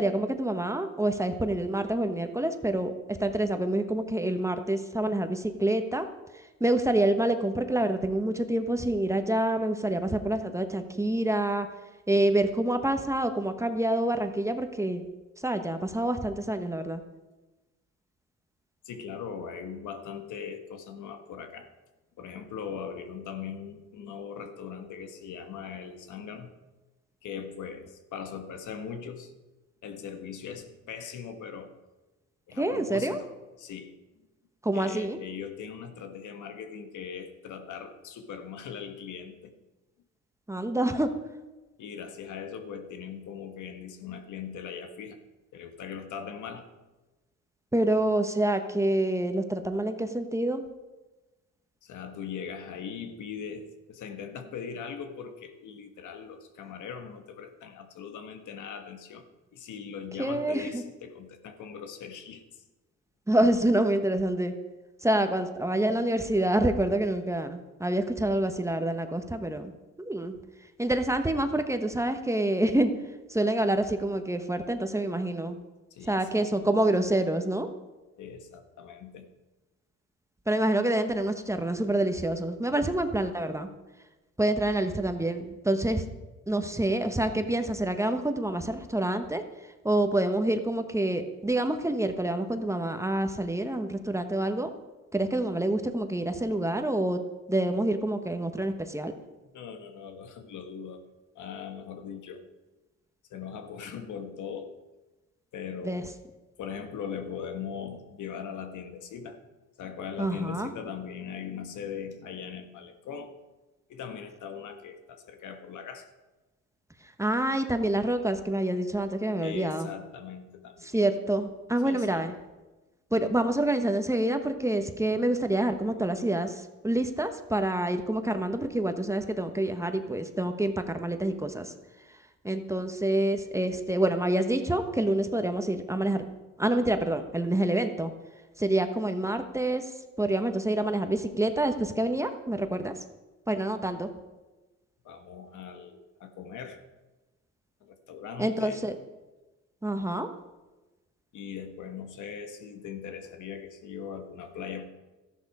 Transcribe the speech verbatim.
Como que tu mamá o está disponible el martes o el miércoles, pero está interesada muy como que el martes a manejar bicicleta. Me gustaría el malecón porque la verdad tengo mucho tiempo sin ir allá, me gustaría pasar por la estatua de Shakira, eh, ver cómo ha pasado, cómo ha cambiado Barranquilla porque, o sea, ya ha pasado bastantes años, la verdad. Sí, claro, hay bastantes cosas nuevas por acá. Por ejemplo, abrieron también un nuevo restaurante que se llama El Zángano, que pues, para sorpresa de muchos, el servicio es pésimo, pero... ¿Qué? ¿En serio? Sí. ¿Cómo eh, así? Ellos tienen una estrategia de marketing que es tratar súper mal al cliente. Anda. Y gracias a eso, pues, tienen como que dice una clientela ya fija, que le gusta que los traten mal. Pero, o sea, que los tratan mal ¿en qué sentido? O sea, tú llegas ahí, pides, o sea, intentas pedir algo porque literal los camareros no te prestan absolutamente nada de atención. Y si los llaman te, dicen, te contestan con groserías. Oh, eso suena muy interesante. O sea, cuando estaba allá en la universidad recuerdo que nunca había escuchado algo así, la verdad, en la costa, pero... Hmm, interesante y más porque tú sabes que suelen hablar así como que fuerte, entonces me imagino... Sí, o sea, sí. Que son como groseros, ¿no? Sí, exactamente. Pero me imagino que deben tener unos chicharrones súper deliciosos. Me parece un buen plan, la verdad. Puede entrar en la lista también. Entonces, no sé, o sea, ¿qué piensas? ¿Será que vamos con tu mamá a ese restaurante? ¿O podemos ir como que, digamos que el miércoles vamos con tu mamá a salir a un restaurante o algo? ¿Crees que a tu mamá le guste como que ir a ese lugar o debemos ir como que en otro en especial? No, no, no, lo, lo dudo. Ah, mejor dicho, se enoja por, por todo. Pero, ¿ves? Por ejemplo, le podemos llevar a la tiendecita. ¿Sabes cuál es la Ajá. tiendecita? También hay una sede allá en el malecón y también está una que está cerca de por la casa. Ah, y también las rocas que me habías dicho antes que me había olvidado. Exactamente. También. Cierto. Ah, bueno, sí, mira, sí. Bueno, vamos organizando enseguida porque es que me gustaría dejar como todas las ideas listas para ir como que armando porque igual tú sabes que tengo que viajar y pues tengo que empacar maletas y cosas. Entonces, este, bueno, me habías dicho que el lunes podríamos ir a manejar, ah, no, mentira, perdón, el lunes el evento, sería como el martes, podríamos entonces ir a manejar bicicleta, después que venía, ¿me recuerdas? Para ir anotando. Vamos al, a comer, al restaurante. Entonces, ajá. Y después, no sé si te interesaría, que si yo, alguna playa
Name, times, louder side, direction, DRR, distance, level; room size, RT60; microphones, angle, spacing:
voice 1, 0.0-6.1 6.3-11.7 12.1-15.0 15.4-17.0 32.6-33.2 34.6-35.2 40.5-41.1 47.7-50.7 60.2-60.8 63.3-64.5 65.0-69.7 70.0-70.4 70.8-72.9 73.3-75.6 76.1-77.7 80.5-83.7 84.4-86.0 86.5-89.4 89.8-94.7 95.1-97.2 97.5-99.1 105.8-106.0 110.2-110.7 117.2-119.9 120.8-122.3 123.1-131.7 132.1-132.2 132.4-136.3 136.6-138.1 138.6-143.0 143.5-144.1 148.4-148.9 149.8-150.3, right 1 dB, 10° right, 7 dB, 1.1 m, -27 dB
voice 2, 18.8-21.7 22.2-26.5 27.2-29.3 29.8-31.7 32.5-33.3 33.6-34.0 34.7-39.5 41.8-45.2 45.5-46.7 51.8-59.2 59.5-62.6 75.9-76.5 78.2-79.3 99.5-101.0 101.3-102.4 103.3-104.7 105.5-106.1 106.6-109.4 109.8-113.3 113.9-116.1 119.4-121.0 121.8-122.3 145.0-146.8 147.8-148.8 151.3-154.8, left 7 dB, 75° left, 7 dB, 1.5 m, -40 dB
13.5 x 11.0 x 4.9 m, 1.1 s
cardioid pair, 90°, 30 cm